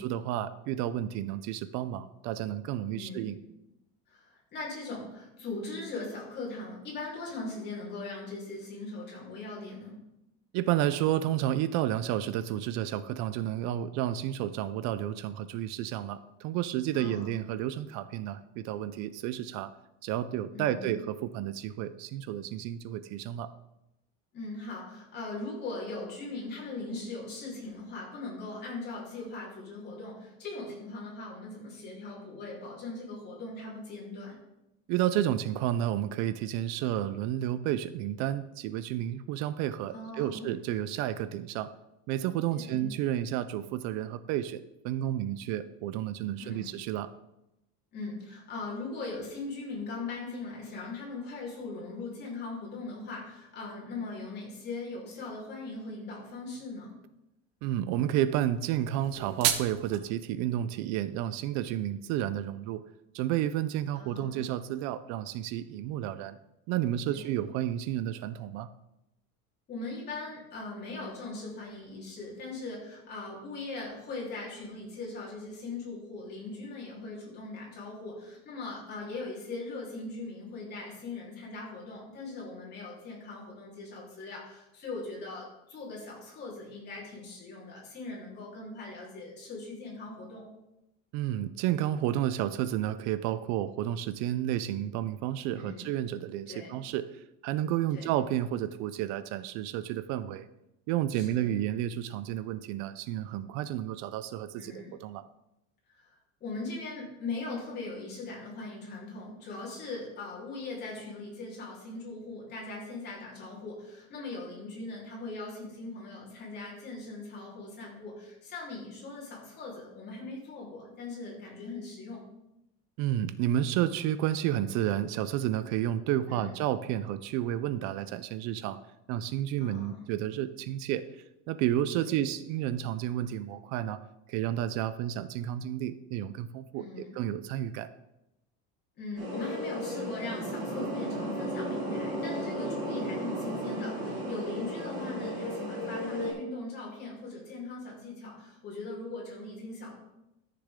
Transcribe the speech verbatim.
书的话，遇到问题能及时帮忙，大家能更容易适嗯，应。那这种组织者小课堂，一般多长时间能够让这些新手掌握要点呢？一般来说，通常一到两小时的组织者小课堂就能让让新手掌握到流程和注意事项了。通过实际的演哦，练和流程卡片呢，遇到问题随时查，只要有带队嗯和复盘的机会，新手的信心就会提升了。嗯，好。呃，如果有居民他们临时有事情的话，不能够按照计划组织活动，这种情况的话，我们怎么协调补位，保证这个活动它不间断？遇到这种情况呢，我们可以提前设轮流备选名单，几位居民互相配合，谁有哦，事就由下一个顶上。每次活动前确认一下主负责人和备选，分工明确，活动呢就能顺利持嗯续了。嗯，啊，如果有新居民刚搬进来，想让他们快速融入健康活动的话，啊，那么有哪些有效的欢迎和引导方式呢？嗯，我们可以办健康茶话会或者集体运动体验，让新的居民自然的融入。准备一份健康活动介绍资料，让信息一目了然。那你们社区有欢迎新人的传统吗？我们一般呃没有正式欢迎仪式，但是啊、呃物业会在群里介绍这些新住户，邻居们也会主动打招呼。那么呃也有一些热心居民会带新人参加活动，但是我们没有健康活动介绍资料，所以我觉得做个小册子应该挺实用的，新人能够更快了解社区健康活动。嗯，健康活动的小册子呢，可以包括活动时间、类型、报名方式和志嗯，愿者的联系对方式，还能够用对。照片或者图解来展示社区的氛围。用简明的语言列出常见的问题呢，新人很快就能够找到适合自己的活嗯。动了。我们这边没有特别有仪式感的欢迎传统，主要是呃物业在群里介绍新住户，大家线下打招呼。那么有邻居呢，他会邀请新朋友参加健身操或散步。像你说的小册子，我们还没做过，但是感觉很实用。嗯，你们社区关系很自然，小册子呢可以用对话、嗯，照片和趣味问答来展现日常，让新居们哦，觉得热亲切。那比如设计新人常见问题模块呢，可以让大家分享健康经历，内容更丰富，也更嗯有参与感。嗯，我们还没有试过让小册子变成分享平台，但是这个主意还挺新鲜的。有邻居的话呢，他喜欢发他们运动照片或者健康小技巧，我觉得如果整理进小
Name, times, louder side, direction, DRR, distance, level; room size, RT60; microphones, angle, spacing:
voice 1, 0.0-3.4 10.5-19.7 20.0-23.5 34.9-41.7 42.1-47.1 57.6-62.8 63.1-66.4 66.7-68.7 91.1-100.5 100.9-105.2 123.0-128.8 129.1-131.1 131.5-134.0 134.3-137.9, right 12 dB, 60° right, 14 dB, 0.5 m, -31 dB
voice 2, 2.9-3.4 4.1-10.0 16.9-17.4 20.5-21.1 24.3-34.4 39.9-40.5 42.5-42.9 46.4-46.7 47.9-57.0 64.0-64.5 67.1-67.4 69.7-90.5 95.6-95.9 96.5-96.9 97.9-98.1 101.1-101.5 104.6-105.0 106.0-122.2 126.3-126.5 129.6-130.0 132.1-132.2 136.7-137.1 139.0-149.9, left 3 dB, 35° left, -5 dB, 3.7 m, -40 dB
sound 1, 59.0-60.0, right 11 dB, 85° right, 1.0 m, -30 dB
sound 2, 139.2-146.3, equal, 25° right, 4.1 m, -34 dB
13.5 x 6.7 x 3.7 m, 0.89 s
cardioid pair, 170°, 31 cm